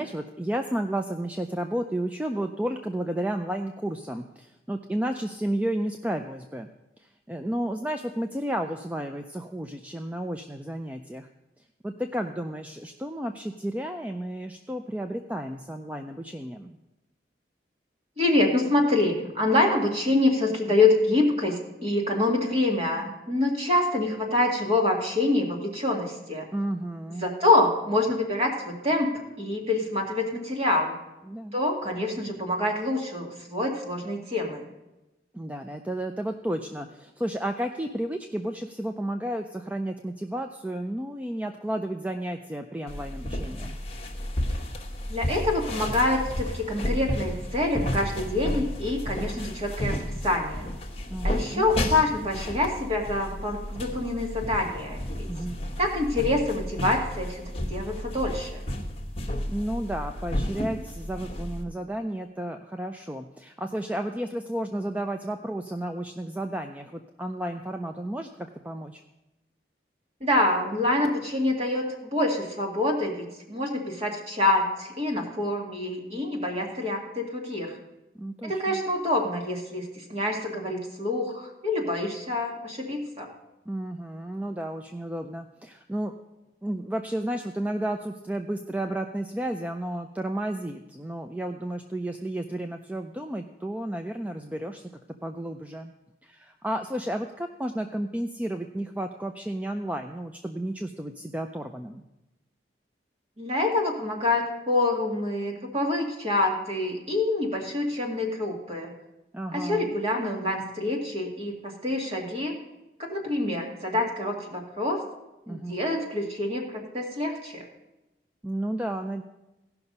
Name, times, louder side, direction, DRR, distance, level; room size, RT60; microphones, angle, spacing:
voice 1, 0.0-6.7 7.0-11.3 11.8-16.8 26.5-27.3 31.3-31.6 35.3-43.8 51.1-51.6 55.3-55.6 59.2-69.0 78.2-78.8 83.7-86.1 86.6-94.9 95.2-95.9 96.2-102.0 109.3-109.9 115.5-115.8 118.4-119.2, right 1 dB, 10° right, 5 dB, 0.4 m, -32 dB
voice 2, 18.2-26.5 27.1-29.1 29.4-31.0 31.5-34.7 45.1-50.7 51.2-55.3 55.8-57.4 57.7-58.6 70.2-77.8 78.4-83.3 103.4-108.9 109.5-112.6 113.0-115.0 115.5-117.6, left 2 dB, 35° right, 0 dB, 2.0 m, -26 dB
sound 1, 42.9-61.6, left 1 dB, 35° left, 1.1 m, -32 dB
16.5 x 5.9 x 5.4 m, 0.99 s
head